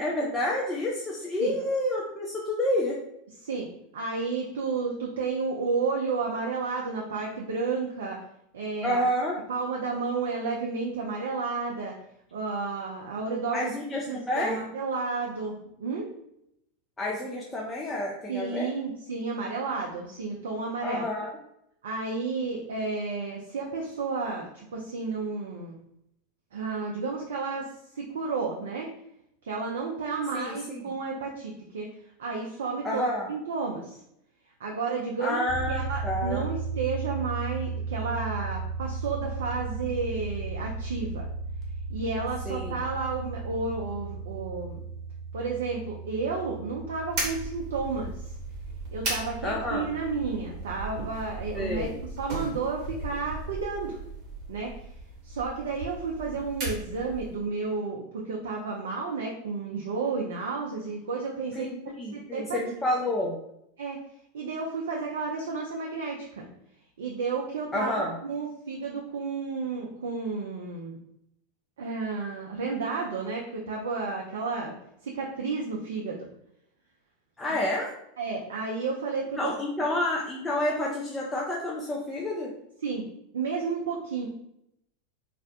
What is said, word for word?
É verdade isso? Ih, Sim. eu conheço tudo aí. Sim, aí tu, tu tem o olho amarelado na parte branca, é, a, a Aham. palma da mão é levemente amarelada, ah, ao redor As do unhas nariz é também? amarelado. Hum? As unhas também ah, tem a ver? Sim, sim, amarelado, sim, o tom amarelo. Aham. Aí, é, se a pessoa, tipo assim, não. Ah, digamos que ela se curou, né? Que ela não tá Sim, mais sim. com a hepatite, que aí some todos os Aham. sintomas. Agora, digamos que Ah, ela não tá. esteja mais, que ela passou da fase ativa e ela só Sim. tá lá o, o, o, o- por exemplo, eu não tava com sintomas. Eu tava quietinha Aham. na minha, tava, eh, o Sei. médico só mandou eu ficar cuidando, né? Só que daí eu fui fazer um exame do meu, porque eu tava mal, né, com enjoo e náuseas e coisa, eu pensei que Sim, fosse sim, você me hepatite. falou. É, e daí eu fui fazer aquela ressonância magnética. E deu que eu tava Aham. com o fígado com, com ah, rendado, né? Porque eu tava aquela cicatriz no fígado. Ah, é? É, aí eu falei pro Então, doutor, então, a, então a hepatite já está atacando o seu fígado? sim, mesmo um pouquinho.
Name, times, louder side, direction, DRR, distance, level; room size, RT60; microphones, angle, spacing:
voice 1, 0.0-3.0 8.8-9.4 13.5-14.6 17.0-18.7 20.8-21.3 30.3-30.8 32.8-33.3 35.2-36.5 42.5-42.8 49.4-49.9 51.5-51.9 61.5-63.4 67.7-68.2 77.4-77.9 79.4-82.5, left 1 dB, 15° left, -3 dB, 0.4 m, -29 dB
voice 2, 3.9-8.2 8.5-9.0 9.5-11.9 12.3-13.7 14.1-16.1 18.3-21.0 21.8-25.7 26.5-27.7 28.0-28.9 29.4-31.9 32.2-34.0 34.6-35.4 35.7-41.3 41.9-44.8 45.3-48.4 48.9-51.9 52.2-54.0 54.5-54.7 55.2-61.7 62.3-62.6 63.8-64.0 64.3-66.5 67.0-71.0 71.8-74.7 75.0-76.3 77.5-77.6 78.2-79.5 82.8-83.0 83.3-84.3, right 4 dB, 70° right, -1 dB, 0.4 m, -32 dB
sound 1, 35.5-52.2, right 4 dB, 25° right, 0.8 m, -36 dB
sound 2, 47.1-57.4, right 2 dB, 50° right, 1.0 m, -37 dB
2.4 x 2.1 x 2.6 m, 0.78 s
figure-of-eight pair, 90°, 0 cm